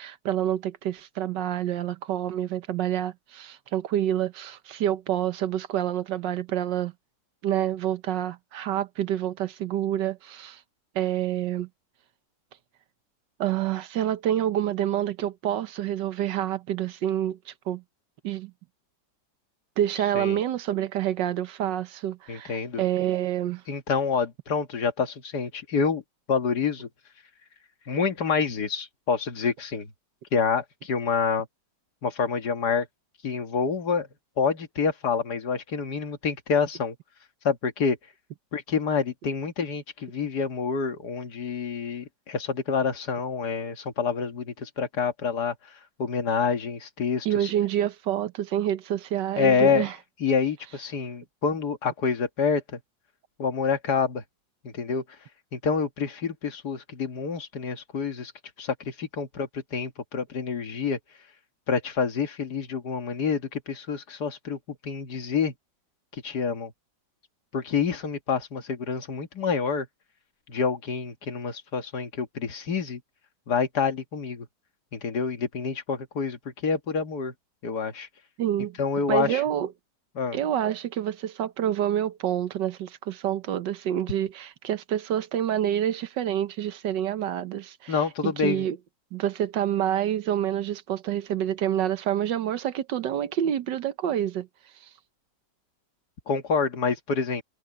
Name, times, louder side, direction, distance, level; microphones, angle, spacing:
voice 1, 0.0-6.9 7.4-10.6 10.9-11.7 13.4-17.8 18.2-18.5 19.8-23.6 47.2-50.0 78.4-78.8 79.1-79.7 80.3-88.8 89.1-94.5, right 11 dB, 85° right, 1.6 m, -27 dB
voice 2, 22.3-22.8 23.7-26.0 26.3-26.9 27.9-29.9 30.3-31.5 32.0-32.9 33.2-34.1 34.4-37.0 37.4-38.0 38.5-45.5 46.0-47.5 49.4-49.9 50.2-52.8 53.4-54.2 54.6-55.0 55.5-58.3 58.6-61.0 61.7-64.6 64.8-65.5 66.1-66.7 67.5-69.9 70.5-73.0 73.5-74.5 74.9-77.3 77.6-78.1 78.8-79.4 80.2-80.4 87.9-88.7 96.3-97.4, left 5 dB, 65° left, 2.2 m, -27 dB
omnidirectional pair, 1.9 m